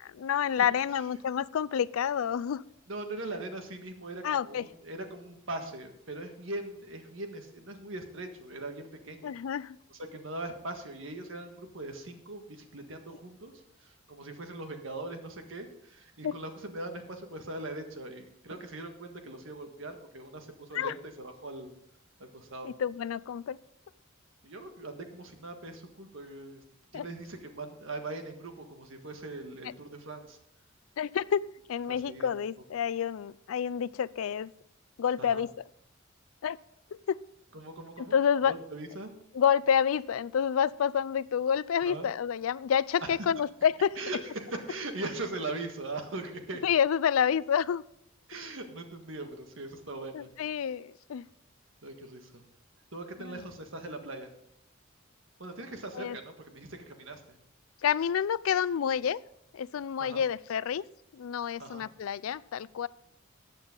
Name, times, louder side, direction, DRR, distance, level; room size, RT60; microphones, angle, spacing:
voice 1, 0.0-2.6 4.2-4.6 9.2-9.8 16.2-16.3 20.7-20.9 22.6-23.6 26.9-27.1 31.0-31.4 31.7-34.5 35.0-35.5 36.4-36.6 36.9-37.2 38.1-38.5 39.3-43.9 46.6-47.8 50.1-51.3 53.2-53.4 55.9-56.2 57.8-59.2 59.5-60.8 61.1-62.9, left 8 dB, 80° left, 20 dB, 0.4 m, -28 dB
voice 2, 2.9-9.4 9.9-13.5 13.8-21.7 22.2-22.8 24.4-26.6 26.9-30.4 31.9-32.3 35.2-35.4 37.5-38.2 38.4-39.1 41.8-42.1 43.0-43.1 44.0-46.6 48.3-50.3 51.8-52.4 52.9-54.3 55.4-57.4 60.0-60.2 61.6-61.8, right 2 dB, 65° right, 5 dB, 1.6 m, -40 dB
14.5 x 9.0 x 3.8 m, 0.73 s
head